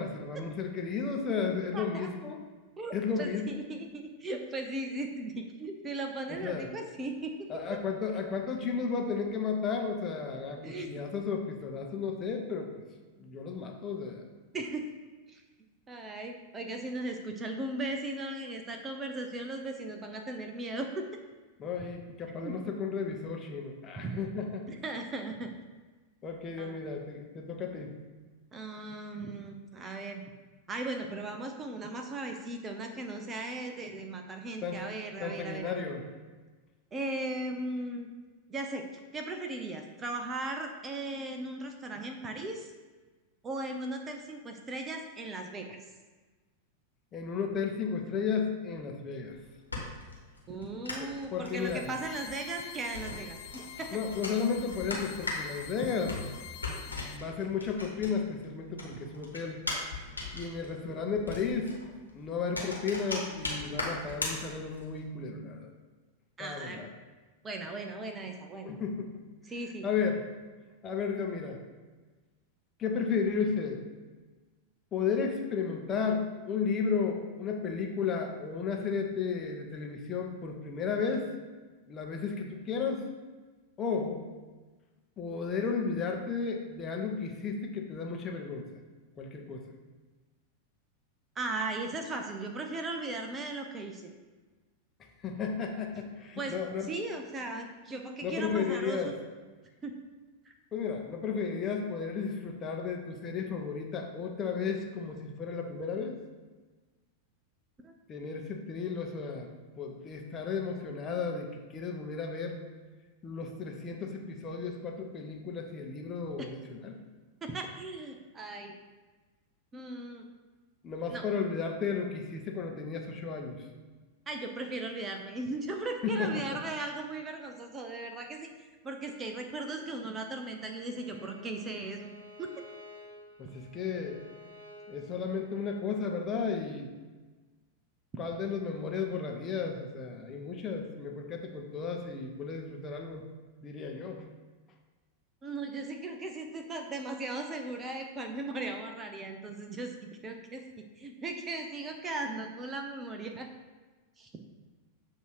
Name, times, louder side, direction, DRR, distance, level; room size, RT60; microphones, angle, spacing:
voice 1, 0.0-2.4 2.9-3.5 6.3-6.7 7.5-12.8 13.2-14.3 21.6-24.7 26.2-27.9 34.6-34.8 35.2-36.0 47.1-49.4 51.0-51.9 53.9-56.1 56.9-59.6 60.3-61.8 62.1-65.7 66.4-66.9 68.6-69.2 69.8-70.2 70.8-71.6 72.8-73.8 74.9-81.3 81.9-83.1 83.8-84.2 85.2-88.7 89.2-89.6 95.2-96.9 98.2-99.1 100.7-106.2 108.1-109.5 109.8-112.6 113.2-117.0 120.8-123.6 126.0-126.4 133.4-134.2 134.9-136.9 138.2-143.3 143.6-144.2, left 5 dB, 25° left, 2 dB, 0.9 m, -33 dB
voice 2, 1.7-2.1 2.8-7.3 7.7-7.8 10.6-10.9 14.5-14.8 15.3-15.4 15.9-21.1 22.4-22.5 24.0-24.1 24.7-25.5 26.6-26.8 28.5-30.2 30.7-35.8 36.9-38.1 38.5-42.7 43.4-45.8 50.5-54.0 58.9-59.0 66.4-66.8 67.4-68.8 69.4-69.9 91.4-94.1 96.4-99.1 99.8-99.9 100.5-100.6 107.8-107.9 116.4-116.5 117.4-118.8 119.7-120.3 121.1-121.3 124.3-128.5 128.8-132.1 132.4-132.5 145.4-150.6 151.0-153.5 154.2-154.4, right 2 dB, 20° right, 4 dB, 0.6 m, -37 dB
sound 1, 49.3-58.4 58.7-65.0, left 2 dB, 85° left, 1.4 m, -39 dB
sound 2, 51.4-57.2, left 10 dB, 40° left, 0.4 m, -47 dB
Bowed string instrument, 130.8-135.8, left 1 dB, 70° right, 0.9 m, -52 dB
8.0 x 2.9 x 4.8 m, 1.3 s
figure-of-eight pair, 90°, 0 cm